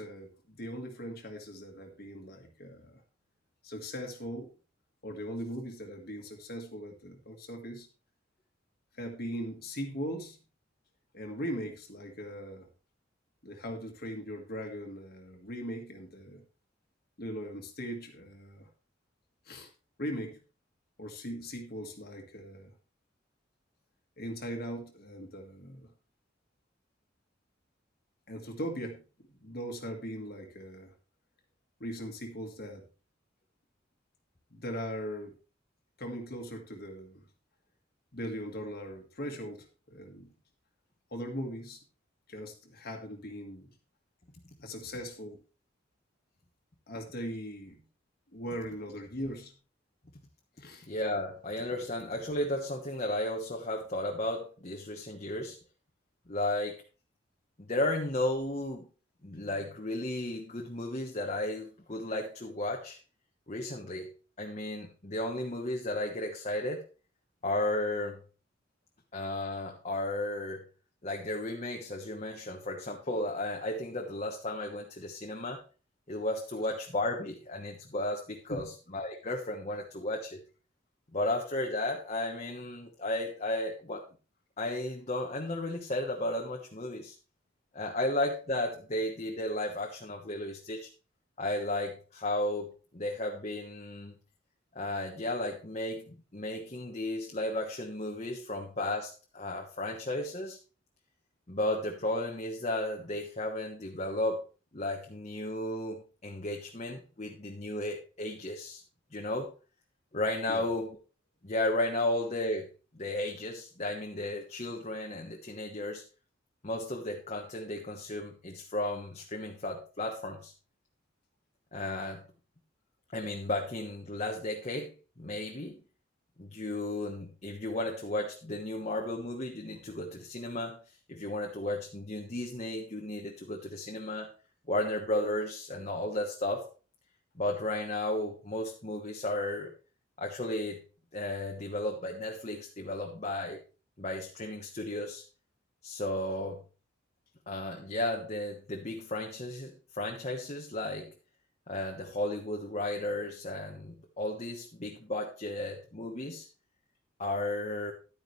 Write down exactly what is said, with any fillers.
Uh, the only franchises that have been like uh, successful, or the only movies that have been successful at the box office, have been sequels and remakes, like uh, the How to Train Your Dragon uh, remake and the Lilo and Stitch uh, remake, or se- sequels like uh, Inside Out and uh, and Zootopia. Those have been like uh, recent sequels that that are coming closer to the billion dollar threshold, and other movies just haven't been as successful as they were in other years. Yeah, I understand. Actually, that's something that I also have thought about these recent years. Like, there are no like really good movies that I would like to watch recently. I mean, the only movies that I get excited are uh, are like the remakes, as you mentioned. For example, I, I think that the last time I went to the cinema, it was to watch Barbie, and it was because my girlfriend wanted to watch it. But after that, I mean, I I what I don't I'm not really excited about that much movies. Uh, I like that they did a live action of Lilo and Stitch. I like how they have been, uh, yeah, like make making these live action movies from past uh, franchises. But the problem is that they haven't developed like new engagement with the new a- ages. You know, right Yeah, now, yeah, right now all the the ages, I mean the children and the teenagers, most of the content they consume is from streaming plat- platforms. uh, I mean, back in the last decade, maybe you if you wanted to watch the new Marvel movie, you need to go to the cinema. If you wanted to watch the new Disney, you needed to go to the cinema, Warner Brothers and all that stuff. But right now, most movies are actually uh, developed by Netflix, developed by by streaming studios. So uh, yeah, the the big franchises franchises like uh, the Hollywood writers and all these big budget movies are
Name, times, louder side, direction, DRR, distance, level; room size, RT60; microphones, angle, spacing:
voice 1, 0.0-3.0 3.6-4.5 5.0-7.9 8.9-10.4 11.1-12.7 13.4-16.4 17.2-18.7 19.5-19.7 20.0-20.4 21.0-22.7 24.2-25.9 28.3-29.0 29.3-30.9 31.8-32.8 34.5-35.4 36.0-37.2 38.1-40.3 41.1-41.8 42.3-43.7 44.6-45.4 46.9-47.8 48.3-49.6 50.6-50.9 78.5-78.7 110.5-110.6, equal, 50° left, 2 dB, 1.7 m, -40 dB
voice 2, 50.8-55.6 56.3-56.8 57.6-58.9 59.2-63.0 63.5-66.8 67.4-68.2 69.1-70.6 71.0-75.6 76.1-80.4 81.1-84.0 84.6-87.1 87.7-90.9 91.4-94.1 94.7-100.6 101.5-104.4 104.7-108.8 109.1-109.5 110.1-111.0 111.4-116.0 116.6-120.5 121.7-122.2 123.1-125.8 126.4-134.3 134.7-136.7 137.3-139.7 140.2-140.8 141.1-143.6 144.0-145.2 145.8-146.6 147.5-151.1 151.7-156.5 157.2-157.9, left 1 dB, 35° left, 1 dB, 1.2 m, -34 dB
11.5 x 9.6 x 3.3 m, 0.34 s
head